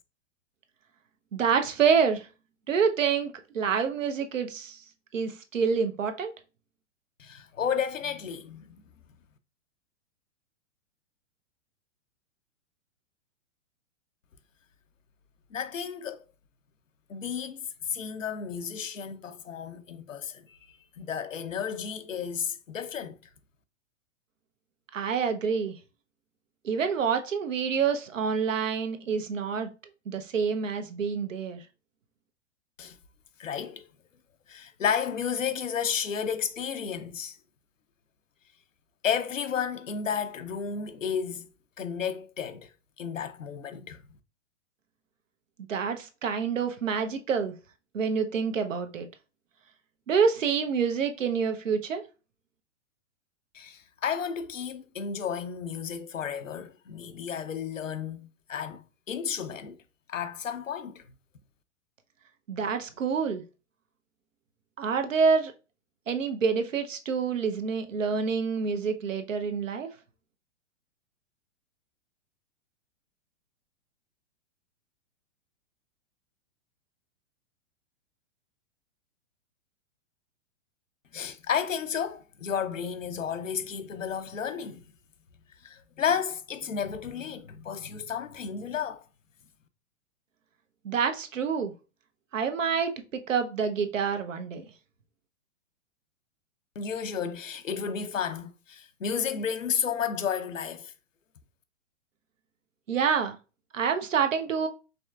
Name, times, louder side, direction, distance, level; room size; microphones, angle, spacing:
voice 1, 1.3-2.3 2.7-4.8 5.1-6.3 24.9-25.8 26.6-29.7 30.1-31.6 45.7-47.5 47.9-49.1 50.1-52.0 62.5-63.4 64.8-65.5 66.1-69.9 90.8-91.7 92.3-94.6 102.9-103.4 103.7-104.7, right 6 dB, 80° right, 0.9 m, -27 dB
voice 2, 7.2-8.8 15.5-16.2 17.1-20.6 21.0-23.2 32.8-33.0 33.4-33.8 34.5-37.4 39.0-41.5 41.8-42.7 43.0-44.0 53.5-59.8 60.1-61.0 81.1-84.8 85.6-89.0 96.8-100.9, left 7 dB, 85° left, 0.7 m, -32 dB
5.0 x 3.4 x 2.4 m
hypercardioid pair, 115°, 38 cm